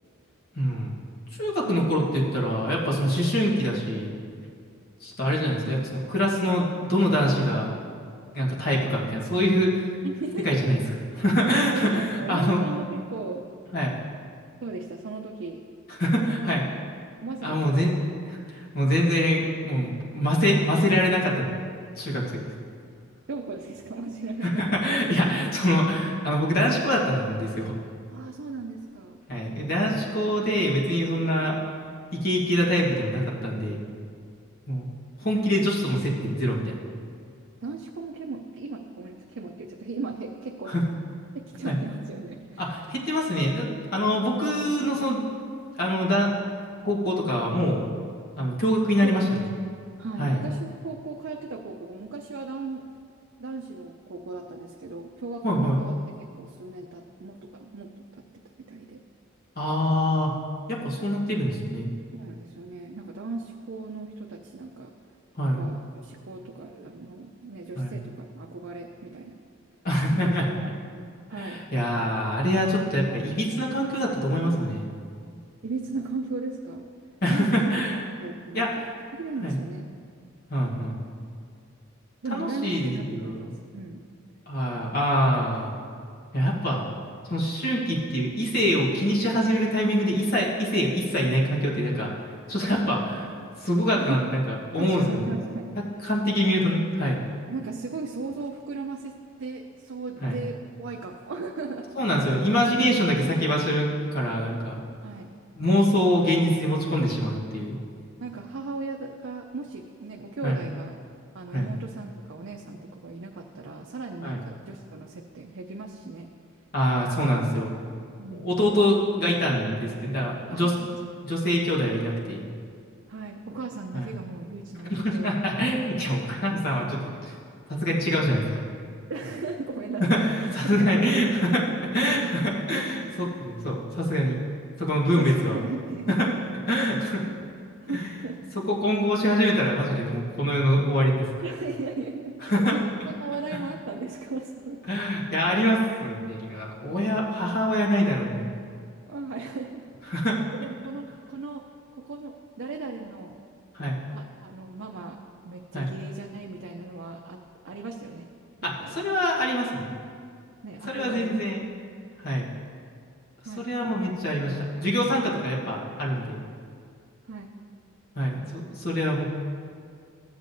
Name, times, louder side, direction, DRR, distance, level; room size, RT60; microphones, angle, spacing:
voice 1, 0.5-0.9 1.4-4.2 5.0-5.8 6.1-7.7 8.3-9.9 10.4-10.8 11.2-12.6 13.7-14.0 15.9-16.6 17.4-21.5 21.9-22.5 24.6-27.7 29.3-31.6 32.1-33.8 34.7-34.9 35.2-36.8 40.7-40.8 41.6-41.8 42.6-45.2 45.8-46.4 46.8-47.8 48.4-49.5 50.2-50.4 55.4-55.8 59.6-60.3 60.7-61.9 65.4-65.6 67.8-67.9 69.8-70.5 71.4-74.9 77.2-78.0 78.5-78.9 79.4-79.6 80.5-81.0 82.3-83.5 84.5-85.7 86.3-86.8 87.2-92.1 92.5-93.2 93.6-95.3 96.0-97.2 100.2-100.4 102.0-104.8 105.6-107.8 110.4-110.6 111.5-111.7 114.2-114.4 116.7-117.8 118.3-122.4 123.9-124.1 124.9-127.3 127.7-128.6 130.1-134.4 134.8-135.6 136.1-136.3 136.7-137.2 137.9-138.1 138.7-141.2 142.5-142.7 144.9-148.5 150.1-150.4 153.7-154.0 155.7-155.9 158.6-159.9 160.9-161.6 162.2-162.5 163.6-166.4 168.1-169.2, equal, 45° left, -4 dB, 1.3 m, -25 dB
voice 2, 10.0-10.7 11.5-13.4 14.6-15.6 16.3-16.5 17.2-17.8 23.3-24.8 28.1-29.2 35.4-35.7 37.6-40.8 41.3-42.8 49.0-49.4 50.0-52.9 53.4-59.0 62.1-64.9 65.5-69.3 70.1-71.6 75.6-76.9 77.3-77.8 78.2-78.9 79.1-79.8 82.2-84.0 92.9-93.0 93.9-94.3 94.7-96.1 96.7-96.8 97.5-99.1 99.4-101.9 102.8-103.4 105.0-105.3 108.2-111.0 111.3-116.3 118.2-118.4 120.5-120.9 123.1-125.3 129.1-131.3 132.1-132.3 135.1-136.4 137.8-138.4 141.4-144.8 149.1-149.9 150.5-151.7 152.0-153.4 154.1-158.3 158.6-158.9 160.6-161.5 163.4-163.7 167.2-167.5, right 3 dB, 60° right, 1 dB, 0.5 m, -36 dB
13.5 x 8.0 x 2.7 m, 2.2 s
head